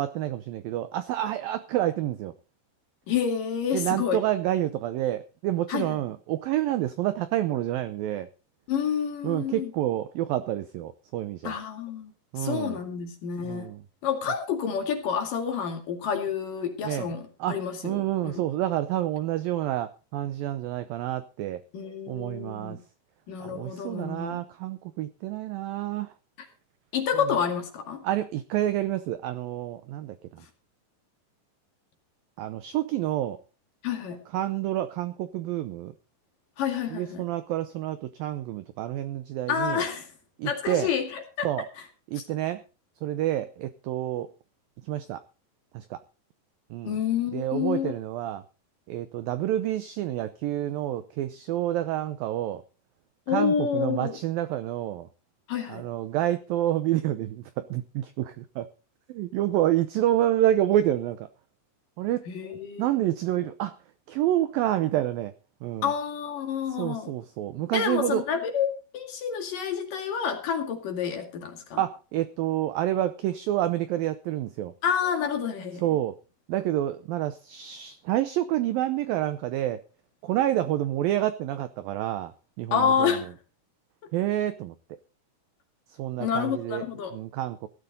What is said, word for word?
わってないかもしれないけど、朝早く開いてるんですよ。へえ、で、なんとすごい。か粥とかで、で、もちはいはい。ろん、お粥なんでそんな高いものじゃないので、ううん、結ーん。構良かったですよ。そういう意味じゃ。ああ、うん。そうなんですね。うん。なんか韓国も結構朝ごはんおかゆ屋さね。んありあ、ますよ。うんうん、そうそう。だから多分同じような感じなんじゃないかなってう思いまーん。す。あ、なるほ美味しそうだど。な。韓国行ってないな。行ったことはありうん。ますか？あれ、一回だけあります。あの、なんだっけな。あの、初期のはいはい。韓ドラ、韓国ブームはいはいはいで、そはい。の後からその後、チャングムとか、あの辺の時代ああ、に行っ懐かして、い。そう、行ってね、それで、えっと、行きました。確か。ううーん。で、覚えてるん。のは、えっと、ダブリュービーシー の野球の決勝だかなんかを、お韓国のお。街の中の、はいはい。あの、街頭ビデオで見たっていう記憶が、よくは一度だけ覚えてるの、なんか、あれ、へなんでえ。一度いる、あ、今日か、みたいなね。うあん。そうそあ。うそう。え、でもその 昔ほど、ダブリュービーシー の試合自体は韓国でやってたんですか？あ、えっと、あれは決勝はアメリカでやってるんですよ。ああー、なるほど。へへそう。だけど、まだし最初かにばんめかなんかで、こないだほど盛り上がってなかったから、日本のああ方も。へえと思って。そんなー、なるほど、なる感じで、ほど。うん、韓国。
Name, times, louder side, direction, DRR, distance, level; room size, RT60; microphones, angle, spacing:
voice 1, 0.0-2.3 3.7-8.3 9.2-11.6 12.3-12.8 13.4-13.8 16.8-17.1 17.4-17.6 17.8-21.6 22.1-22.8 23.4-26.1 27.1-27.2 28.0-30.4 32.4-33.4 34.3-35.9 36.9-39.8 40.4-40.9 41.4-41.7 42.1-42.6 43.0-44.3 44.8-45.2 45.7-46.0 46.7-47.0 47.3-48.4 48.9-52.6 53.3-55.1 55.7-58.7 59.1-61.3 62.0-62.3 62.8-63.8 64.1-65.3 65.6-65.9 66.7-68.2 71.8-74.7 75.8-76.1 76.5-79.8 80.2-82.3 82.6-83.2 84.1-84.8 86.0-86.8 87.1-87.7, right 13 dB, 80° right, 12 dB, 2.0 m, -28 dB
voice 2, 3.1-4.2 5.7-6.0 8.7-9.7 11.4-13.7 14.0-18.0 18.2-18.4 21.7-22.8 23.3-24.4 26.9-28.0 33.8-34.2 36.6-37.2 39.5-40.1 40.4-41.5 42.1-42.2 46.8-47.9 53.3-54.2 55.5-55.9 62.3-62.9 65.8-67.1 67.7-71.8 74.8-75.8 82.7-83.3 86.2-87.2, left 7 dB, 55° left, 4 dB, 3.4 m, -29 dB
16.5 x 12.5 x 4.0 m, 0.33 s
omnidirectional pair, 5.1 m